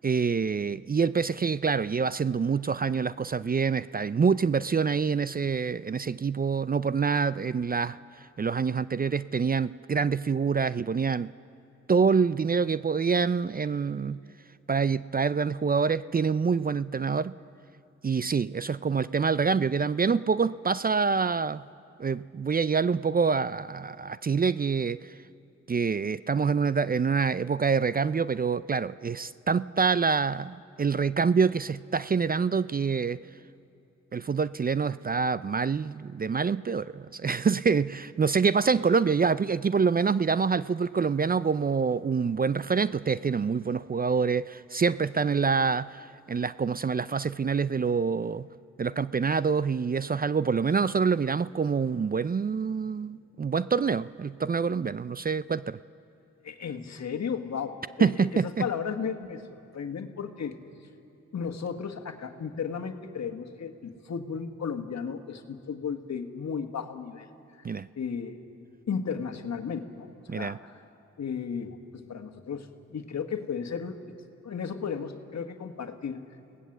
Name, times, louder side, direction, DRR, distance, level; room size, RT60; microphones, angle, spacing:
voice 1, 0.0-11.3 11.9-14.2 14.7-17.3 18.0-21.6 22.0-25.1 25.7-33.2 34.1-48.5 48.8-55.8 58.0-58.5 67.6-67.9 70.3-70.6, right 5 dB, 30° right, 17 dB, 0.5 m, -26 dB
voice 2, 56.4-60.6 61.3-67.3 67.5-68.4 68.9-70.7 71.2-74.0 74.4-76.2, left 6 dB, 65° left, 6 dB, 1.6 m, -34 dB
27.5 x 18.0 x 7.4 m, 2.8 s
supercardioid pair, 40°, 29 cm